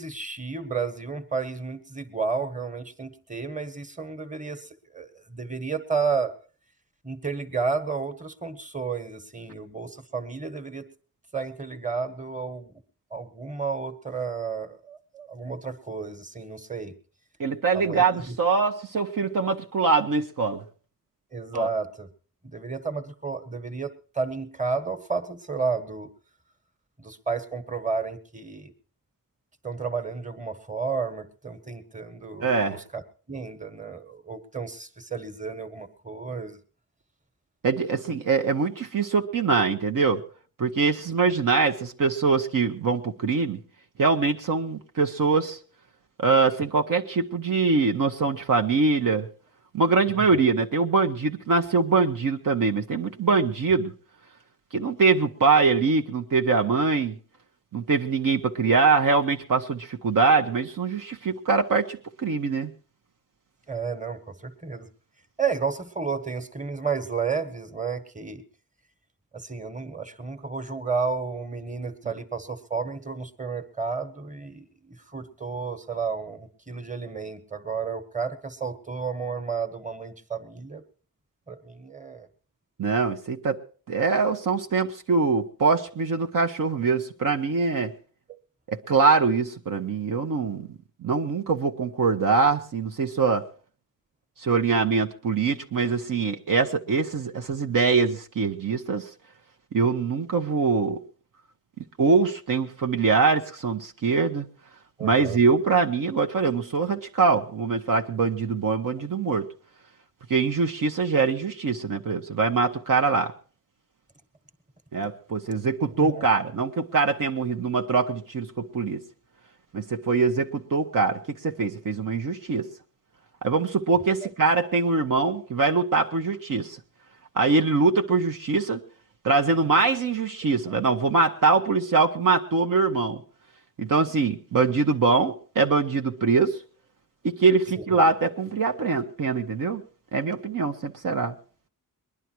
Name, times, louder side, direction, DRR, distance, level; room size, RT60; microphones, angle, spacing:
voice 1, 0.0-6.3 7.0-10.9 11.3-12.8 13.1-16.9 17.7-18.4 21.3-22.1 22.4-26.1 27.0-28.7 29.6-33.0 33.3-36.6 50.1-50.4 63.7-64.9 65.4-68.4 69.3-80.8 81.5-82.3 105.0-105.4 116.0-116.3 124.2-124.3 130.7-130.8 137.9-138.0, right 5 dB, 20° right, 9 dB, 1.5 m, -32 dB
voice 2, 17.4-20.6 21.5-21.7 32.4-32.8 37.6-40.2 40.6-43.6 44.0-45.6 46.2-49.3 49.7-53.9 54.7-57.2 57.7-62.7 82.8-83.6 83.9-87.9 88.7-90.7 91.0-93.4 94.4-99.1 99.7-101.0 102.0-104.5 105.0-109.5 110.3-113.3 114.9-119.0 119.7-122.7 123.4-126.8 127.3-128.8 129.2-133.2 133.8-136.6 137.2-139.8 140.1-141.3, right 4 dB, 60° right, 4 dB, 1.1 m, -23 dB
20.5 x 11.0 x 4.6 m, 0.41 s
wide cardioid pair, 95°, 36 cm